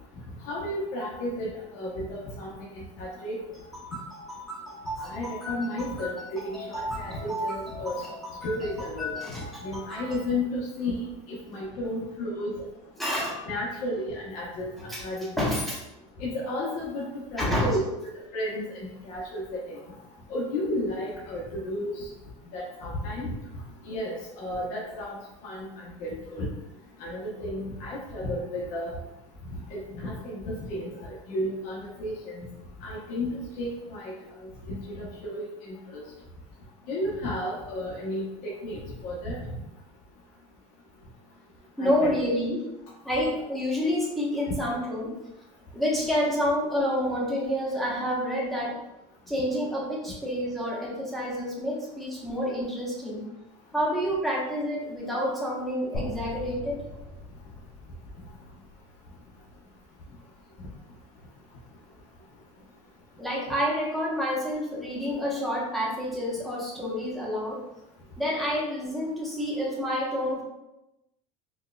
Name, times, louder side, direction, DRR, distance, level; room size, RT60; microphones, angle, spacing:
voice 1, 0.4-2.5 2.7-3.4 5.0-8.0 8.4-12.5 13.5-14.7 15.0-15.3 16.2-17.8 18.1-19.8 20.3-22.1 22.5-23.3 23.8-26.5 27.0-28.9 29.7-32.5 32.8-34.1 34.7-36.0 36.9-39.4 41.8-42.1, left 1 dB, 60° left, -5 dB, 0.9 m, -33 dB
voice 2, 3.7-10.2 13.0-13.5 14.9-15.0 15.4-15.8 17.4-17.8 41.8-42.6 43.0-45.1 45.7-48.7 49.3-53.2 53.7-56.8 63.2-67.6 68.2-70.4, equal, ahead, -6 dB, 0.9 m, -29 dB
sound 1, 55.9-60.0, left 2 dB, 80° left, 1.3 m, -41 dB
4.3 x 2.2 x 2.3 m, 0.95 s
supercardioid pair, 135°, 15 cm